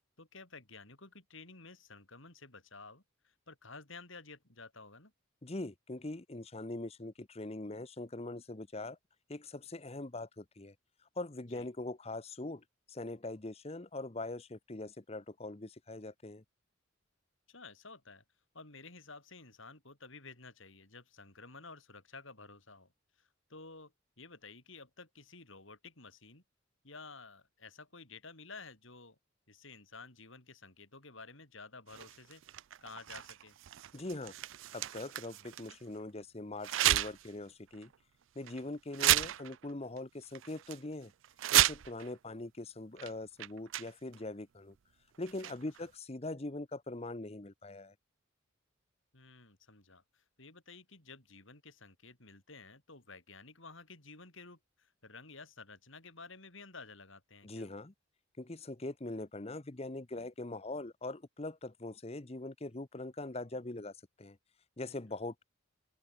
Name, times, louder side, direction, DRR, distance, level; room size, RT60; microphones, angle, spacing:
voice 1, 0.2-5.1 11.5-11.7 17.5-18.2 18.5-22.9 23.2-26.4 26.8-29.2 29.5-33.6 49.1-57.7, left 4 dB, 65° left, 5.2 m, -52 dB
voice 2, 5.4-9.0 9.3-10.7 11.2-16.4 33.9-34.3 34.7-37.9 38.3-41.1 41.5-44.8 45.2-47.9 57.4-57.9 58.4-64.4 64.8-65.4, left 2 dB, 30° left, 0.9 m, -42 dB
sound 1, 31.9-35.8 36.6-37.3 37.7-37.8 38.5-38.6 38.9-39.7 40.0-40.1 40.3-40.8 41.2-42.1 43.0-43.1 43.4-44.2 45.2-45.8, right 14 dB, 65° right, 0.4 m, -32 dB
open air
head